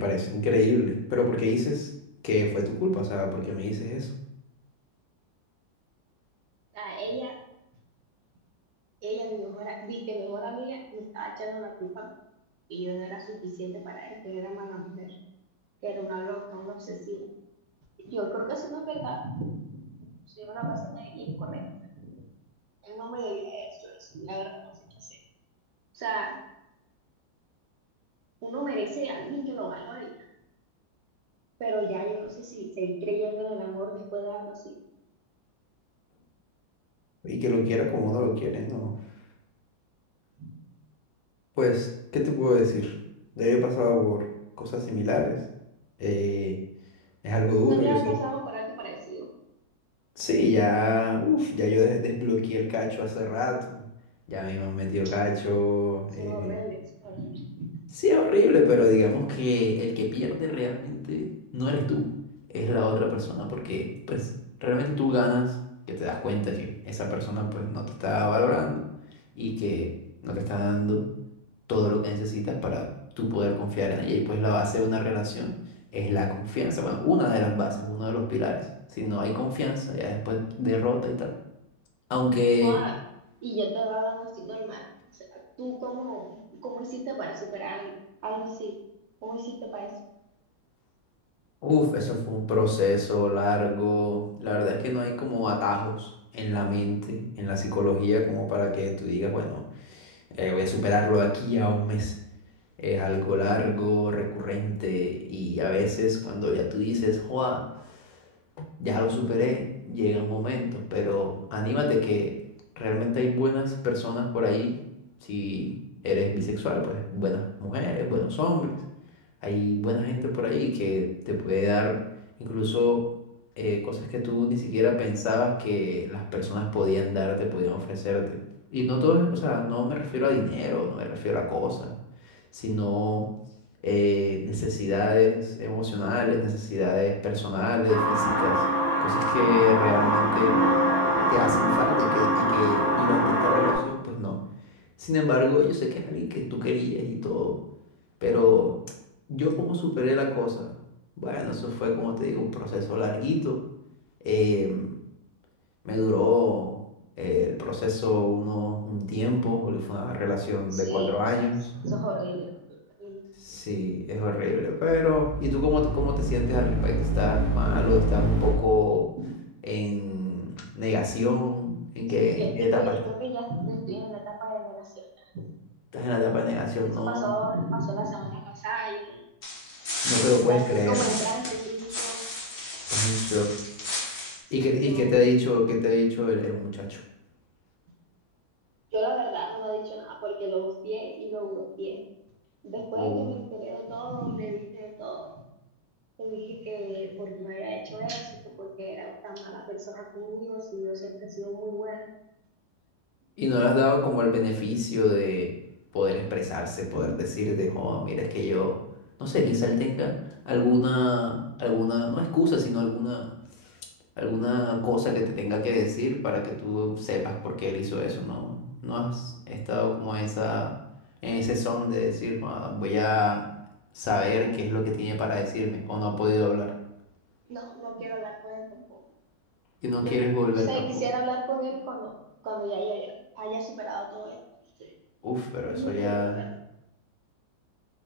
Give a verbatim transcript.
Parece increíble. Pero ¿por qué dices que fue tu culpa? O sea, ¿por qué me dices eso? sea, ella, ella, mi mejor, a- mi que mejor amiga, me estaba echando la culpa y yo no era suficiente para él, que era mala mujer, que era una loca, una obsesiva. Yo creo que eso no es verdad. Soy una persona incorrecta. Él no me debía eso, eso, la verdad, no sé qué hacer. O sea, uno merece a alguien que lo valore, pero ya yo no sé si seguir creyendo en el amor después de algo así. Y que lo quiera como uno lo quiere, ¿no? Pues, ¿qué te puedo decir? De haber pasado por cosas similares. Eh, es algo ¿Tú duro, también yo has sé. pasado por algo parecido? Sí, ya, uf, ya yo des- desbloqueé el cacho hace rato. Ya me han metido cacho. Eso es eh, horrible, eso es horrible. Sí, es horrible, pero digamos que el que pierde realmente no eres tú, es la otra persona, porque pues realmente tú ganas que te das cuenta que esa persona pues no te está valorando y que no te está dando todo lo que necesitas para tú poder confiar en ella. Y pues la base de una relación es la confianza. Bueno, una de las bases, uno de los pilares. Si no hay confianza, ya después derrota y tal. Aunque Joda, y yo te voy a dar algo así normal. O sea, ¿tú cómo, cómo hiciste para superar algo, algo así? ¿Cómo hiciste para eso? uf, eso fue un proceso largo. La verdad es que no hay como atajos en la mente, en la psicología, como para que tú digas, bueno, eh, voy a superarlo de aquí a un mes. Es algo largo, recurrente y a veces cuando ya tú dices, joa, ya lo superé, llega un momento, pero anímate que realmente hay buenas personas por ahí. Si eres bisexual, pues buenas mujeres, buenos hombres. Hay buena gente por ahí que te puede dar incluso eh, cosas que tú ni siquiera pensabas que las personas podían darte, podían ofrecerte. Y no todo, es- o sea, no me refiero a dinero, no me refiero a cosas, sino eh, necesidades emocionales, necesidades personales, físicas, cosas que realmente te hacen falta y que, y que durante esta relación, pues no. Sin embargo, yo sé que es alguien que tú querías y todo, pero yo como superé la cosa, bueno, eso fue como te digo, un proceso larguito. Eh, Me duró eh, el proceso uno, un tiempo, porque fue una relación de Sí, cuatro eso, años. eso es horrible. horrible. Sí, es horrible, pero ¿y tú cómo, cómo te sientes al respecto? ¿Estás mal o estás un poco en negación? ¿En qué, Yo, en qué etapa yo estás? creo que ya estoy en la etapa de negación. Estás en la etapa de negación, Eso no, pasó, pasó la semana pasada y no te lo puedes así como creer, entraste, sí, sí, sí. estás en shock. ¿Y qué, y qué te ha No, dicho, qué te ha dicho el, el muchacho? yo la verdad no me he dicho nada porque lo busqué y lo bloqueé. Después de que me enteré de todo y le dije de todo, le dije que porque me había hecho eso, que porque era tan mala persona conmigo, si yo siempre he sido muy buena. Y no le has dado como el beneficio de poder expresarse, poder decir de, oh, mira, es que yo, no sé, quizá él tenga alguna, alguna, no excusa, sino alguna, alguna cosa que te tenga que decir para que tú sepas por qué él hizo eso, ¿no? No has estado como esa, en ese son de decir, "Ah, voy a saber qué es lo que tiene para decirme, o no ha podido hablar, No, no quiero hablar con él tampoco. y no De- quieres o volver sea, tampoco. quisiera hablar con él cuando, cuando ya haya, haya superado todo esto. Sí, Uf, pero eso muy duro, la ya, verdad.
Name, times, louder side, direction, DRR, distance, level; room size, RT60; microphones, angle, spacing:
voice 1, 0.0-1.9 2.2-4.1 37.2-39.0 41.6-42.9 43.4-44.2 44.6-45.4 46.0-46.6 47.2-48.2 50.2-53.8 54.3-56.5 57.9-62.1 62.5-64.3 64.6-65.6 65.9-68.8 69.4-69.9 70.2-71.1 71.7-72.9 73.2-75.5 75.9-81.3 82.1-82.8 91.6-102.1 102.8-108.0 108.8-112.3 112.8-114.8 115.3-115.8 116.0-118.8 119.4-122.0 122.4-123.1 123.6-128.4 128.7-131.9 132.5-133.3 133.8-138.6 139.0-140.6 141.3-144.4 145.0-147.6 148.2-148.8 149.3-150.8 151.2-153.6 154.2-154.9 155.8-156.8 157.2-161.6 163.4-169.1 169.6-172.9 175.9-177.2 180.0-181.0 182.9-184.0 184.5-187.0 192.9-193.3 203.4-205.5 205.9-207.1 207.4-208.8 209.2-210.2 210.5-213.3 214.2-220.8 221.2-223.5 223.9-226.7 229.8-230.8 235.2-236.4, left 3 dB, 70° left, 1 dB, 1.2 m, -26 dB
voice 2, 6.7-7.4 9.0-12.1 12.7-15.2 15.8-17.3 18.0-19.9 20.3-22.1 22.8-24.5 25.0-25.1 25.9-26.3 28.4-30.1 31.6-34.7 40.4-40.5 47.7-49.3 55.0-55.1 56.2-57.7 82.6-82.9 83.4-84.8 85.3-87.9 88.2-88.8 89.2-89.9 160.7-163.2 169.2-169.3 172.3-175.1 175.3-175.5 177.1-179.2 180.5-182.2 184.6-185.1 188.9-192.0 192.6-195.3 196.2-202.1 206.9-207.2 227.5-229.0 230.0-230.2 230.5-232.1 232.4-234.4 234.8-234.9 235.7-236.5, right 2 dB, 70° right, 1 dB, 1.1 m, -33 dB
sound 1, 137.9-143.8, right 1 dB, 30° left, 0.3 m, -23 dB
sound 2, 164.9-168.5, right 2 dB, 45° right, 0.5 m, -26 dB
sound 3, 179.4-184.4, left 2 dB, 55° left, 0.7 m, -32 dB
2.8 x 2.6 x 3.3 m, 0.83 s
omnidirectional pair, 2.1 m